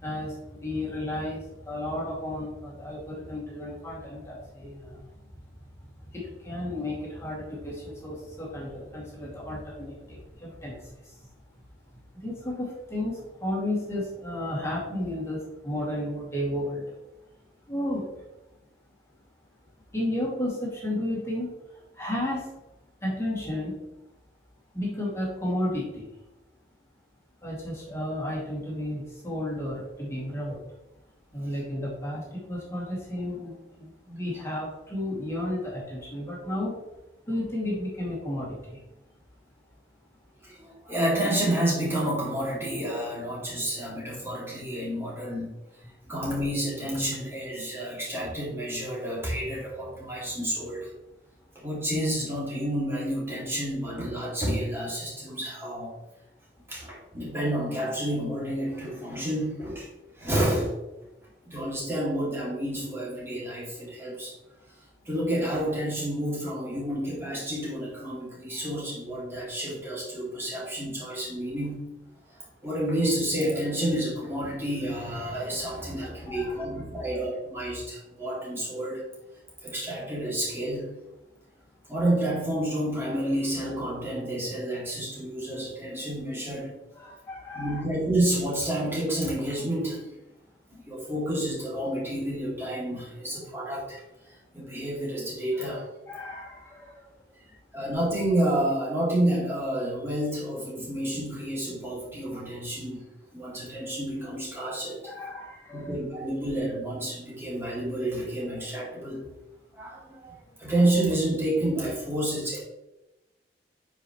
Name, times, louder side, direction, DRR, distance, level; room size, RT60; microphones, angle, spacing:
voice 1, 0.0-5.1 6.0-11.3 12.1-16.9 17.7-18.0 19.9-22.5 23.0-23.8 24.7-26.1 27.4-30.6 31.3-36.7 37.3-38.8 76.3-76.7 77.0-77.1 86.9-87.8 95.5-95.7 96.1-97.1 105.0-105.9, left 1 dB, 15° left, -6 dB, 2.5 m, -33 dB
voice 2, 40.4-45.5 46.1-50.9 51.5-55.9 56.7-59.9 60.2-60.8 61.5-64.3 65.1-71.8 72.6-79.0 79.6-80.9 81.9-86.7 87.5-90.1 90.7-94.0 94.5-95.8 97.7-103.0 103.3-105.1 105.7-109.2 109.8-112.6, right 1 dB, 15° right, -5 dB, 2.5 m, -29 dB
8.9 x 5.2 x 3.1 m, 0.96 s
head